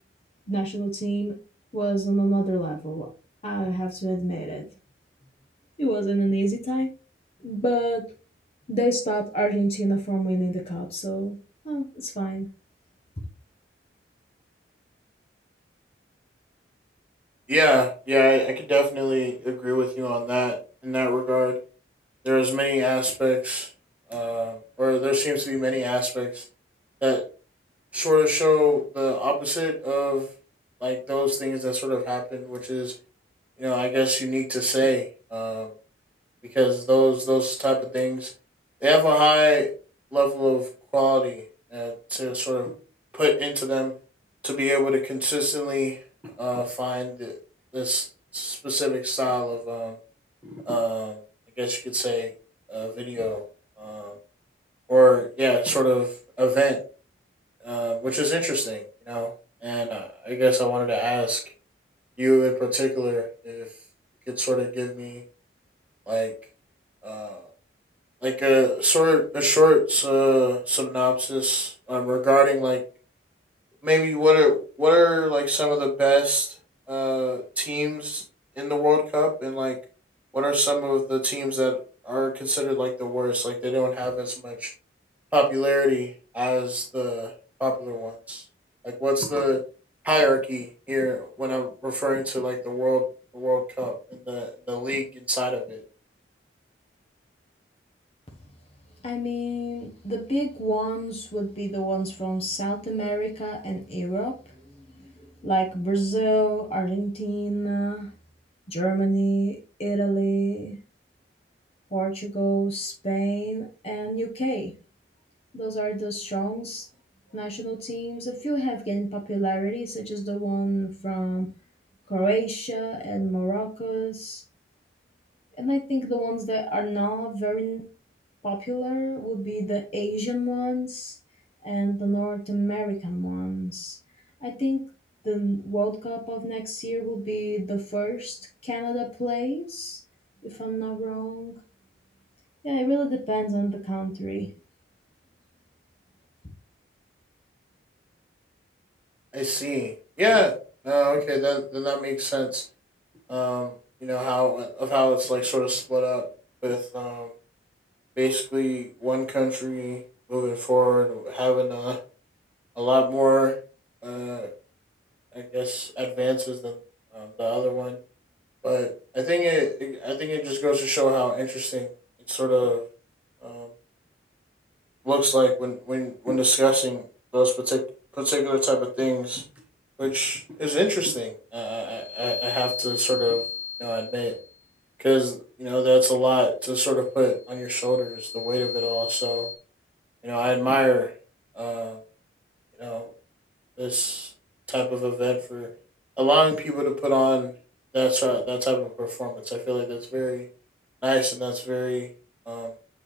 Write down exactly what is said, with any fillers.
national team was on another level. I have to admit it. It wasn't an easy time, but they stopped Argentina from winning the cup, so oh, it's fine. Yeah, yeah, I, I could definitely agree with you on that in that regard. There's many aspects, uh, or there seems to be many aspects that sort of show the opposite of like those things that sort of happened, which is you know I guess unique to say, um, because those those type of things they have a high level of quality uh, to sort of put into them to be able to consistently uh, find th- this specific style of um, uh, I guess you could say uh, video um, or yeah sort of event, uh, which is interesting, you know. And uh, I guess I wanted to ask you in particular if you could sort of give me like uh, like a sort a short uh, synopsis um, regarding like maybe what are what are like some of the best uh, teams in the World Cup, and like what are some of the teams that are considered like the worst, like they don't have as much popularity as the popular ones. Like what's the hierarchy here when I'm referring to like the world the World Cup and the the league inside of it? I mean, the big ones would be the ones from South America and Europe, like Brazil, Argentina, Germany, Italy, Portugal, Spain, and U K. Those are the strong national teams. A few have gained popularity, such as the one from Croatia and Morocco's. And I think the ones that are not very popular would be the Asian ones and the North American ones. I think the World Cup of next year will be the first Canada plays, if I'm not wrong. Yeah, it really depends on the country. I see. Yeah. No. Okay. That then that makes sense. Um. You know how of how it's like sort of split up with um basically one country moving forward having a a lot more uh I guess advances than um, the other one. But I think it, it I think it just goes to show how interesting it sort of um, looks like when, when, when discussing those partic- particular type of things, which is interesting. Uh, I, I I have to sort of you know admit because you know that's a lot to sort of put on your shoulders, the weight of it all. So you know I admire uh, you know this type of event for allowing people to put on that sort that type of performance. I feel like that's very nice and that's very um,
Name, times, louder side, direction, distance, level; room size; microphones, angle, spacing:
voice 1, 0.5-1.3 1.7-3.1 3.4-4.7 5.8-6.9 7.4-8.0 8.7-11.4 11.6-12.5 99.0-104.4 105.0-105.1 105.4-108.1 108.7-110.8 111.9-114.7 115.5-116.9 117.3-121.5 122.1-124.4 125.6-127.8 128.4-131.2 131.6-134.0 134.4-134.8 135.2-140.0 140.4-141.6 142.6-144.5, right 1 dB, 35° left, 1.1 m, -27 dB
voice 2, 17.5-20.5 20.8-21.6 22.2-23.7 24.1-26.4 27.0-27.2 27.9-30.2 30.8-32.9 33.6-35.0 35.3-35.7 36.5-38.3 38.8-39.7 40.1-41.4 41.7-42.7 43.1-43.9 44.4-46.0 46.4-47.3 47.7-48.0 48.3-49.9 50.4-51.2 51.6-52.3 52.7-53.4 53.8-54.1 54.9-56.8 57.6-59.3 59.6-61.4 62.2-63.7 64.3-65.2 66.1-66.3 67.0-67.4 68.2-72.8 73.8-76.5 76.9-78.2 78.6-79.7 80.3-84.7 85.3-87.3 87.6-88.4 88.8-89.6 90.0-93.0 93.3-95.8 149.3-149.9 150.2-150.5 150.8-152.6 153.3-153.7 154.0-156.2 156.6-157.3 158.2-160.0 160.3-162.0 162.8-163.5 164.0-164.5 165.3-166.8 167.1-168.0 168.6-171.9 172.3-172.8 173.4-173.7 175.0-177.0 177.3-177.8 178.2-179.4 180.0-183.4 183.8-184.3 185.0-189.5 190.2-191.1 191.5-192.0 192.8-193.1 193.8-194.3 194.7-195.7 196.2-197.5 197.9-200.4 201.0-202.1 202.5-202.7, equal, 10° right, 1.6 m, -24 dB
sound 1, 181.9-184.5 187.4-189.6, left 7 dB, 85° left, 1.6 m, -33 dB
7.3 x 4.4 x 3.2 m
head